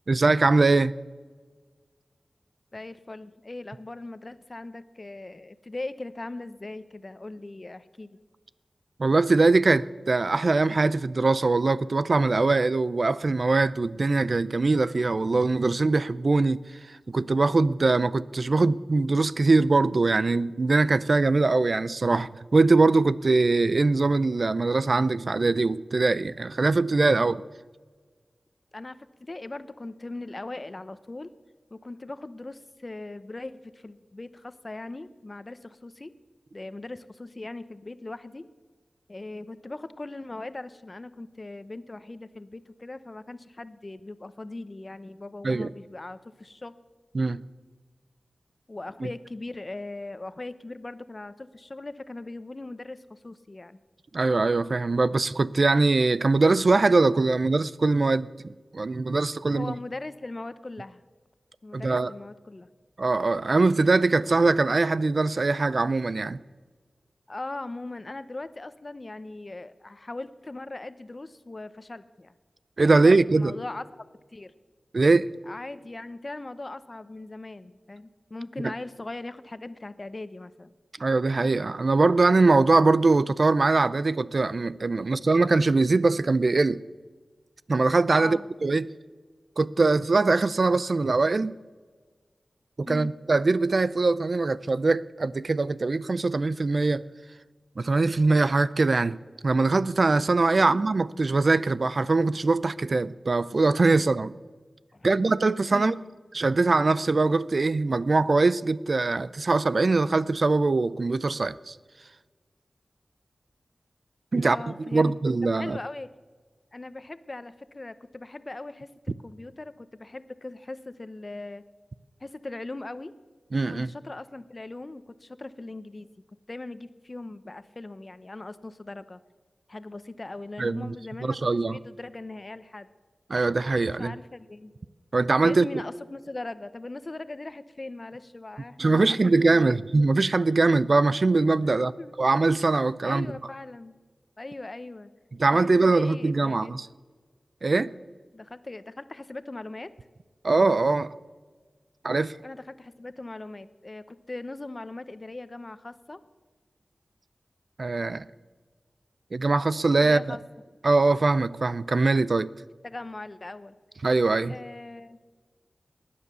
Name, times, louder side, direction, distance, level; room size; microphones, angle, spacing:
voice 1, 0.1-1.0 9.0-16.6 16.9-27.4 45.4-45.7 47.1-47.4 54.1-59.7 61.7-62.1 63.0-66.4 72.8-73.5 74.9-75.3 78.6-78.7 81.0-86.8 87.7-88.9 89.6-91.5 92.8-97.1 97.8-99.2 99.4-104.3 105.0-105.9 106.3-111.8 114.3-114.6 114.9-115.8 123.5-123.9 130.6-131.0 131.2-131.8 133.3-134.1 135.1-135.8 138.8-141.9 142.2-143.3 145.4-146.9 147.6-147.9 150.4-151.1 152.0-152.4 157.8-158.2 159.3-160.4 160.8-162.5 164.0-164.5, right 3 dB, 60° right, 0.5 m, -22 dB
voice 2, 2.7-8.1 28.7-31.3 31.7-36.1 36.5-38.4 39.1-46.7 48.7-53.8 59.5-61.0 61.6-62.7 67.3-72.3 72.9-73.8 74.3-74.5 75.5-80.7 88.2-88.5 92.9-93.1 100.5-100.8 104.9-105.2 105.7-106.1 114.4-115.1 115.6-116.1 116.7-118.9 119.2-121.6 122.2-123.1 123.7-126.1 126.5-129.2 129.7-132.9 134.0-134.7 135.4-139.8 142.0-142.3 143.0-144.0 144.4-145.1 145.6-146.7 148.3-149.9 152.4-156.2 160.0-160.4 162.8-163.7 164.5-165.2, left 2 dB, 45° left, 0.9 m, -39 dB
19.5 x 9.7 x 6.9 m
cardioid pair, 50°, 0 cm